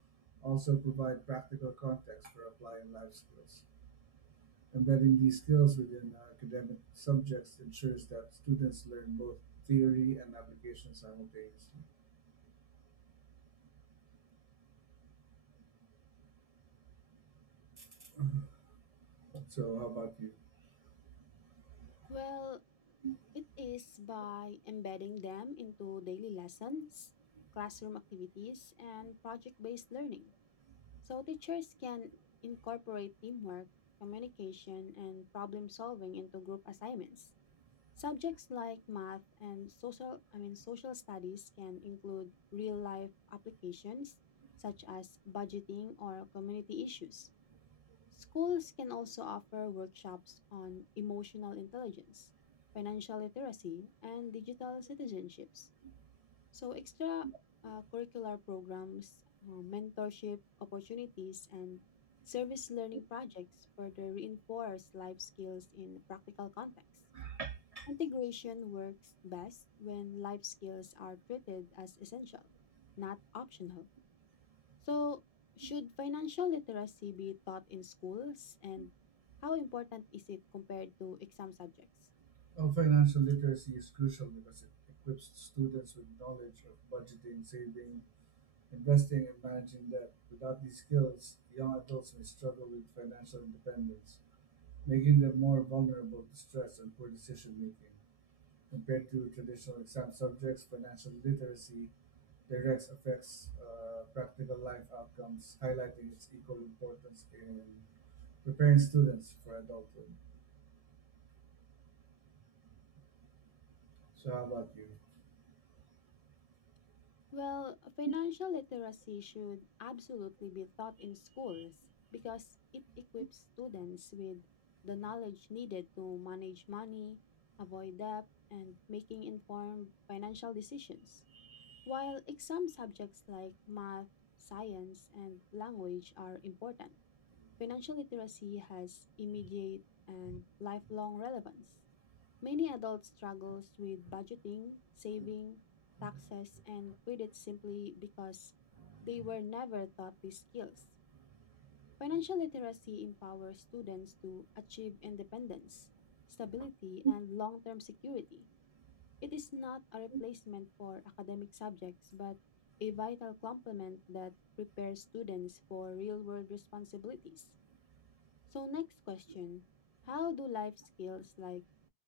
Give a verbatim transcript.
also provide practical context for applying life skills. Embedding these skills within academic subjects ensures that students learn both theory and application simultaneously. So, how about you? Well, it is by embedding them into daily lessons, classroom activities, and project based learning. So teachers can incorporate teamwork, communication, and problem solving into group assignments. Subjects like math and social I mean social studies can include real life applications such as budgeting or community issues. Schools can also offer workshops on emotional intelligence, financial literacy, and digital citizenships. So, extra uh, curricular programs, uh, mentorship opportunities, and service learning projects further reinforce life skills in practical contexts. Integration works best when life skills are treated as essential, not optional. So, should financial literacy be taught in schools, and how important is it compared to exam subjects? Well, financial literacy is crucial because it equips students with knowledge of budgeting, saving, investing, and managing debt. Without these skills, young adults may struggle with financial independence, making them more vulnerable to stress and poor decision making. Compared to traditional exam subjects, financial literacy directs affects uh, practical life outcomes, highlighting its equal importance in preparing students for adulthood. So, how about you? Well, financial literacy should absolutely be taught in schools because it equips students with the knowledge needed to manage money, avoid debt, and making informed financial decisions. While exam subjects like math, science, and language are important, financial literacy has immediate and lifelong relevance. Many adults struggles with budgeting, saving, taxes, and credit simply because they were never taught these skills. Financial literacy empowers students to achieve independence, stability, and long-term security. It is not a replacement for academic subjects, but a vital complement that prepares students for real-world responsibilities. So next question, how do life skills like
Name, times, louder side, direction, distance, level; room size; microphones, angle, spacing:
voice 1, 0.4-3.1 3.5-3.6 4.7-9.4 9.7-11.8 18.2-18.5 19.3-20.3 23.0-23.2 67.1-67.9 75.6-75.7 78.8-78.9 82.6-84.4 85.1-88.0 88.7-90.1 90.4-94.0 94.9-97.7 98.7-101.9 102.5-107.8 108.4-110.2 114.2-114.9 118.1-118.2 131.3-131.9 140.3-140.4 145.2-145.3 146.0-146.2 157.0-157.1 160.1-160.2, right 8 dB, 50° right, 0.5 m, -34 dB
voice 2, 22.1-22.6 23.6-27.1 27.6-30.3 31.1-32.1 32.4-33.7 34.0-37.3 38.0-44.1 44.6-47.3 48.1-52.3 52.7-55.7 56.6-57.3 57.6-59.1 59.4-60.4 60.7-61.8 62.3-63.5 63.8-66.7 67.9-68.9 69.2-72.4 73.0-73.9 74.8-75.2 75.6-78.9 79.4-81.9 117.3-121.7 122.1-122.5 122.7-122.8 123.1-124.4 124.8-127.2 127.6-128.2 128.5-131.2 131.9-134.1 134.5-136.9 137.6-139.8 140.1-141.6 142.4-145.6 146.0-148.5 149.0-150.8 152.0-154.4 154.7-155.9 156.4-158.5 159.2-162.4 162.8-164.3 164.6-167.2 168.5-169.6 170.1-170.7 171.0-171.6, left 7 dB, 60° left, 0.8 m, -42 dB
4.8 x 2.3 x 2.3 m
omnidirectional pair, 1.1 m